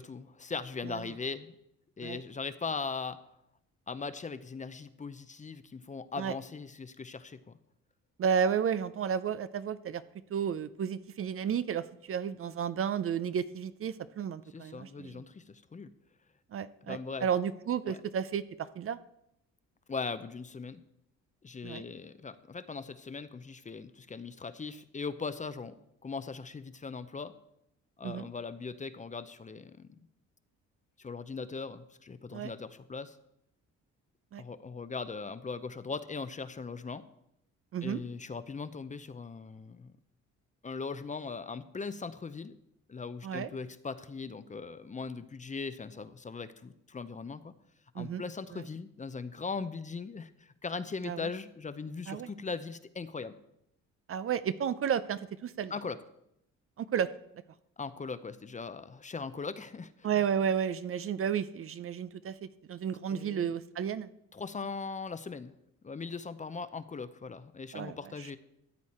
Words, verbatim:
tout. Certes, je viens d'arriver et Ouais. j'arrive pas à à matcher avec des énergies positives qui me font Ouais. avancer, c'est ce que je cherchais, quoi. Bah, ouais, ouais, j'entends à la voix à ta voix que tu as l'air plutôt, heu, positif et dynamique. Alors si tu arrives dans un bain de négativité, ça plombe un peu C'est quand même, hein, ça, je veux des gens j'imagine. tristes, c'est trop nul. Ouais, Enfin ouais. bref, Alors du coup, qu'est-ce ouais. que tu as fait? Tu es parti de là? Ouais, au bout d'une semaine, Ouais. j'ai enfin, en fait, pendant cette semaine, comme je dis, je fais tout ce qui est administratif et au passage, on commence à chercher vite fait un emploi. Heu, Mmh on va mh. à la bibliothèque, on regarde sur les sur l'ordinateur, parce que j'avais pas Ouais. d'ordinateur sur place. On Ouais. re on regarde, heu, un peu à gauche, à droite et on cherche un logement Mmh mh. et je suis rapidement tombé sur un un logement, heu, en plein centre-ville, là où j'étais un peu Ouais. expatrié, donc heu, moins de budget, enfin ça ça va avec tout tout l'environnement, quoi. En Mmh mh. plein Ouais. centre-ville, dans un grand building, quarantième Ah ouais. étage, j'avais une vue Ah sur ouais. toute la ville, c'était incroyable. Ah ouais et pas en coloc, hein, tu étais tout seul? En coloc. En coloc, d'accord. En coloc, ouais, c'était déjà cher en coloc. Ouais, ouais, ouais, ouais, j'imagine, bah oui, j'imagine tout à fait. Tu étais dans une grande ville, heu, Et australienne? trois cents la semaine, ouais, mille deux cents par mois en coloc, voilà et Oh chambre la vache. partagée.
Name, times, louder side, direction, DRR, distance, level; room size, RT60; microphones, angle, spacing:
voice 1, 0.0-1.5 2.0-3.2 3.9-7.4 14.5-15.9 16.9-17.3 17.9-18.0 19.9-20.8 21.4-25.7 26.0-27.3 28.0-30.1 31.0-33.2 34.4-37.0 37.8-39.9 40.6-42.5 42.9-47.5 47.9-53.3 55.7-56.0 57.8-60.2 63.1-63.5 64.3-65.5 65.8-68.4, left 4 dB, 25° left, 13 dB, 0.7 m, -39 dB
voice 2, 8.2-10.0 10.3-15.2 16.5-18.4 18.8-19.0 21.6-21.8 28.0-28.3 32.3-32.5 34.3-34.4 37.7-38.0 43.2-43.5 48.0-48.2 48.5-48.6 51.0-51.3 52.1-52.3 54.1-55.7 56.8-57.1 60.0-62.3 62.7-64.1 67.7-68.0, right 8 dB, 45° right, 14 dB, 0.6 m, -32 dB
14.0 x 8.2 x 4.3 m, 0.79 s
cardioid pair, 90°, 30 cm